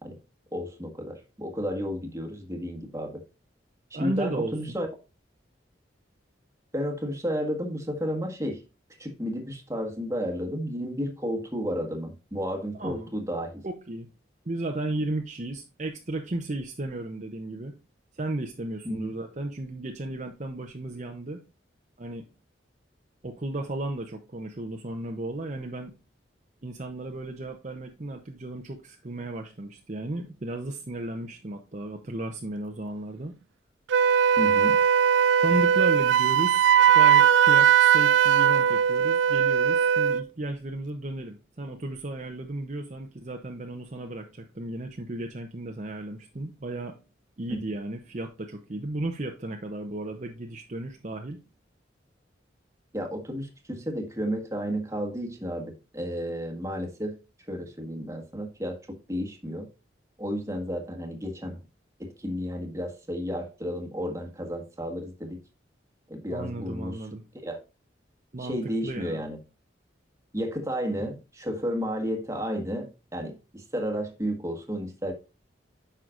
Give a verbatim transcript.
Hani olsun o kadar. O kadar yol gidiyoruz dediğin gibi abi. Şimdi Bence ben de otobüsü olsun. ben otobüsü ayarladım bu sefer ama şey küçük minibüs tarzında ayarladım. yirmi bir koltuğu var adamın. Muavin Tamam. koltuğu dahil. Çok iyi. Biz zaten yirmi kişiyiz. Ekstra kimseyi istemiyorum dediğim gibi. Sen de Hı. istemiyorsundur zaten. Çünkü geçen eventten başımız yandı. Hani okulda falan da çok konuşuldu sonra bu olay. Hani ben insanlara böyle cevap vermekten artık canım çok sıkılmaya başlamıştı yani. Biraz da sinirlenmiştim hatta. Hatırlarsın beni o zamanlarda. Hı hı. Tanıdıklarla gidiyoruz. Gayet kıyak, safe bir event yapıyoruz. Geliyoruz. Şimdi ihtiyaçlarımıza dönelim. Sen otobüsü ayarladım diyorsan ki zaten ben onu sana bırakacaktım yine. Çünkü geçenkini de sen ayarlamıştın. Bayağı Hı. iyiydi yani. Fiyat da çok iyiydi. Bunun fiyatı ne kadar bu arada? Gidiş dönüş dahil. Ya otobüs küçülse de kilometre aynı kaldığı için abi eee, maalesef şöyle söyleyeyim ben sana fiyat çok değişmiyor. O yüzden zaten hani geçen etkinliği hani biraz sayıyı arttıralım oradan kazanç sağlarız dedik. E, biraz Anladım burnumuz anladım. sürttü ya. Şey Mantıklı değişmiyor ya. yani. Yakıt aynı, şoför maliyeti aynı. Yani ister araç büyük olsun, ister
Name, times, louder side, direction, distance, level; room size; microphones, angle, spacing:
voice 1, 0.5-3.2 3.9-4.9 6.7-8.6 9.0-13.6 18.8-19.1 34.4-34.8 47.5-47.6 52.9-57.2 57.5-59.7 60.2-61.6 62.0-65.4 66.1-67.1 67.4-67.6 68.4-69.4 70.3-75.1, equal, 15° right, 1.5 m, -32 dB
voice 2, 3.9-4.5 12.8-13.1 13.6-14.1 14.5-17.7 18.1-21.4 22.0-22.2 23.2-25.9 26.6-33.3 35.4-47.0 47.4-51.4 66.3-67.2 68.3-69.2, right 2 dB, 40° right, 0.7 m, -34 dB
Wind instrument woodwind instrument, 33.9-40.2, right 8 dB, 80° right, 0.4 m, -19 dB
9.4 x 5.8 x 2.5 m
head